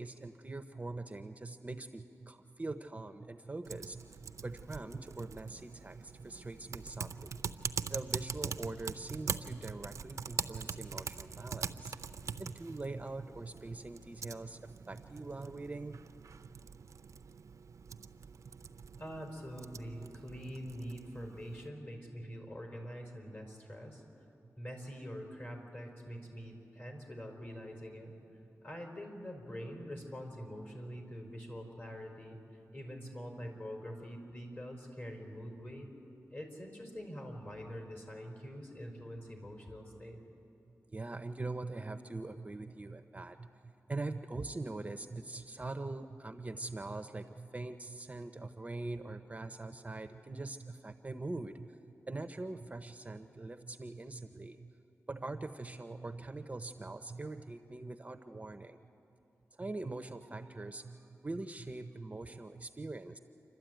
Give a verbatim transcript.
and clear formatting just makes me feel calm and focused, but cramped or messy text frustrates me subtly. The visual order seems to directly influence emotional balance. And do layout or spacing details affect you while reading? Absolutely. Clean, neat formation makes me feel organized and less stressed. Messy or cramped text makes me tense without realizing it. I think the brain responds emotionally to visual clarity. Even small typography details carry mood weight. It's interesting how minor design cues influence emotional state. Yeah, and you know what? I have to agree with you at that. And I've also noticed that subtle ambient smells like a faint scent of rain or grass outside can just affect my mood. A natural fresh scent lifts me instantly, but artificial or chemical smells irritate me without warning. Tiny emotional factors really shape emotional experience.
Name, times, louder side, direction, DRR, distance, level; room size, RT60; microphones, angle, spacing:
voice 1, 0.0-7.5 7.9-12.0 12.4-16.3 40.9-51.8 52.1-54.7 55.1-58.8 59.5-63.2, right 2 dB, 25° right, 8 dB, 0.7 m, -43 dB
Typing, 3.6-21.7, right 6 dB, 75° right, 0.6 m, -43 dB
voice 2, 19.0-24.0 24.6-28.1 28.6-32.4 32.7-35.9 36.3-40.2, equal, 35° left, 2 dB, 4.2 m, -45 dB
28.0 x 12.5 x 9.1 m, 2.9 s
wide cardioid pair, 85°, 5 cm